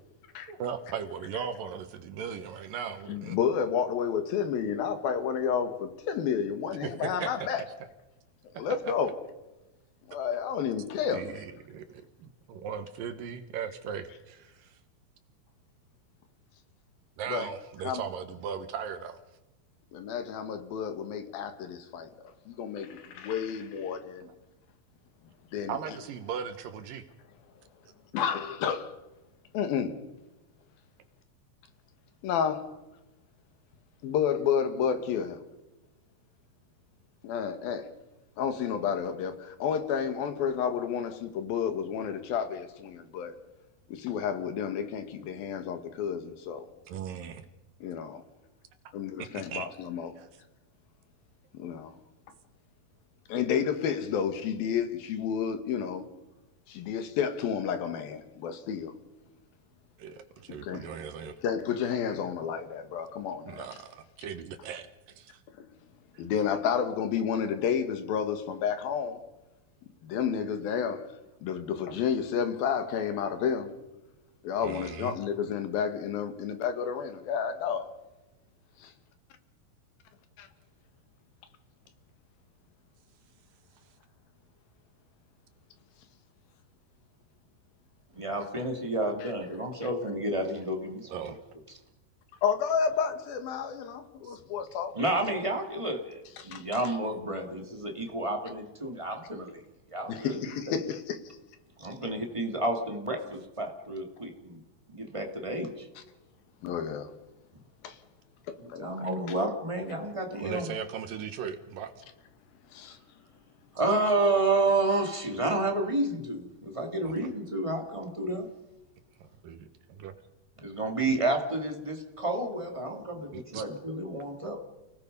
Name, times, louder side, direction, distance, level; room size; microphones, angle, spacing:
voice 1, 0.5-3.4 6.8-7.7 8.5-8.9 11.1-14.8 17.2-19.2 25.7-27.0 46.9-47.5 49.2-49.7 50.2-50.3 60.0-61.4 63.5-65.4 66.1-66.2 74.6-75.2 91.1-91.4 94.2-94.4 110.4-112.1 117.0-117.3 119.2-120.1 123.3-123.6, right 7 dB, 70° right, 2.7 m, -38 dB
voice 2, 3.1-7.6 8.6-9.1 10.1-11.3 17.3-17.5 17.8-18.0 19.9-24.3 25.5-26.0 28.1-28.9 29.5-30.0 32.2-32.7 34.0-35.4 37.2-37.9 38.4-43.4 43.9-46.7 47.8-48.2 48.9-50.1 51.5-51.9 53.3-56.0 56.7-58.9 60.5-60.8 61.4-63.7 66.2-69.2 70.0-71.1 71.4-73.7 74.4-77.9 78.8-78.9 89.2-89.3 92.4-95.0 96.4-96.6 100.1-101.2 106.6-107.1 107.8-108.0 108.5-109.0 112.7-113.0, left 7 dB, 75° left, 3.4 m, -31 dB
voice 3, 88.1-91.2 94.9-96.2 96.4-99.6 99.9-100.4 100.7-100.8 101.8-104.6 104.9-105.9 108.6-110.7 113.7-118.5 120.6-124.6, right 2 dB, 10° right, 1.7 m, -30 dB
30.0 x 18.5 x 5.5 m
omnidirectional pair, 4.3 m